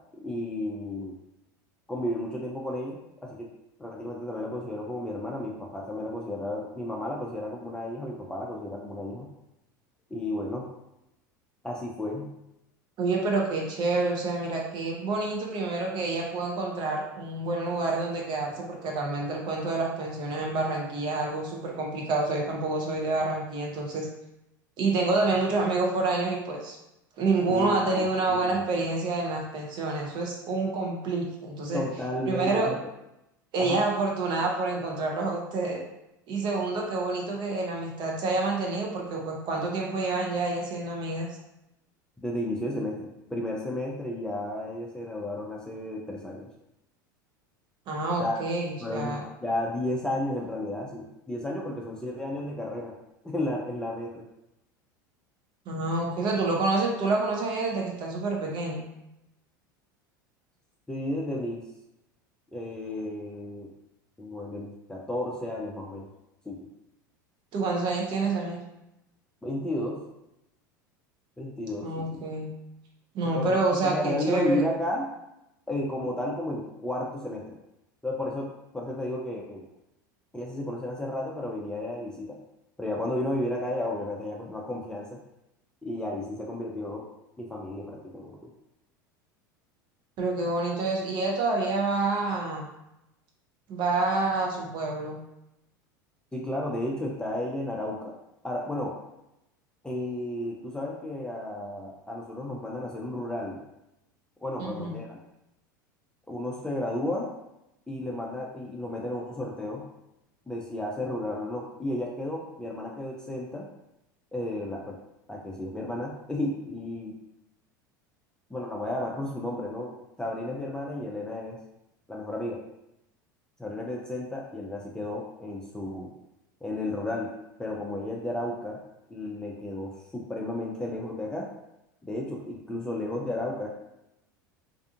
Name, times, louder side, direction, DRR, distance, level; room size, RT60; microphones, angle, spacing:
voice 1, 0.2-1.1 1.9-3.5 3.8-9.3 10.1-10.7 11.6-12.3 27.5-28.6 31.7-32.8 33.6-33.8 42.2-46.5 48.2-48.4 48.8-52.9 53.2-54.2 60.9-61.6 62.5-63.7 64.2-66.1 66.4-66.7 69.4-70.0 71.4-72.2 73.2-75.1 75.7-77.6 78.0-78.5 78.7-79.6 80.3-82.4 82.8-85.2 85.8-87.1 87.4-88.4 96.3-98.1 98.4-99.0 99.8-103.6 104.4-105.2 106.3-107.3 107.9-109.8 110.5-113.7 114.3-115.0 115.3-117.1 118.5-121.6 122.1-122.6 123.6-126.1 126.6-127.3 127.6-128.8 129.1-131.5 132.1-133.7, left 1 dB, 5° left, -2 dB, 0.5 m, -33 dB
voice 2, 13.0-24.1 24.8-26.8 27.2-31.8 32.3-32.7 33.5-35.8 36.3-41.3 47.9-49.2 55.7-58.9 67.5-68.6 71.8-72.5 73.1-74.6 90.2-92.7 93.7-95.2 104.6-104.9, right 3 dB, 45° right, -1 dB, 0.7 m, -28 dB
2.6 x 2.4 x 2.6 m, 0.88 s
hypercardioid pair, 80°, 11 cm